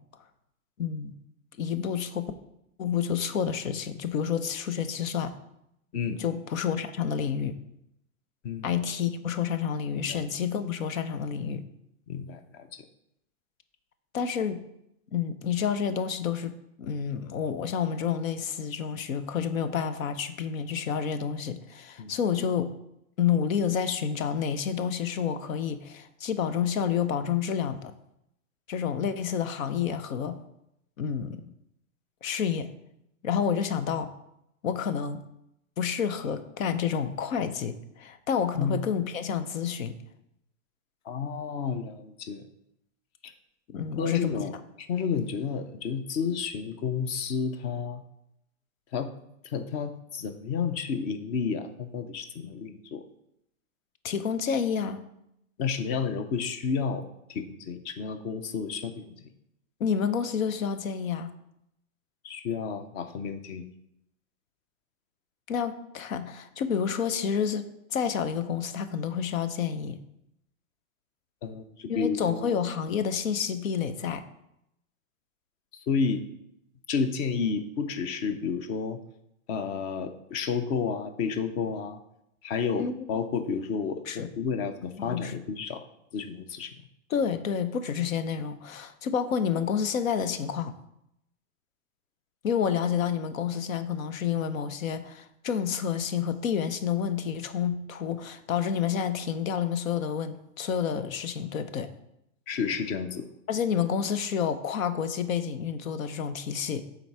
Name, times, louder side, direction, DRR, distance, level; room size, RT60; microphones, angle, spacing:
voice 1, 0.8-1.1 1.6-2.3 2.8-5.3 6.2-7.6 8.6-11.6 14.1-14.6 15.1-22.7 23.2-27.9 28.7-30.4 31.0-31.4 32.2-32.7 33.2-34.1 34.6-35.2 35.8-40.0 43.7-44.4 54.0-55.0 59.8-61.3 65.5-67.6 67.9-70.0 71.9-74.2 82.8-83.1 84.1-84.3 85.0-85.4 87.1-90.7 92.4-101.9 103.5-106.8, left 7 dB, 85° left, 11 dB, 0.8 m, -29 dB
voice 2, 12.1-12.8 22.0-22.1 38.6-38.8 41.1-42.5 43.2-43.3 44.0-44.5 44.8-48.0 48.9-49.1 49.5-53.0 55.6-59.3 62.2-63.7 71.4-72.6 75.9-76.2 76.9-79.0 79.5-82.0 82.4-85.8 86.1-86.7 102.5-103.3, left 6 dB, 25° left, 10 dB, 0.5 m, -31 dB
6.9 x 4.0 x 4.6 m, 0.80 s
hypercardioid pair, 140°, 40 cm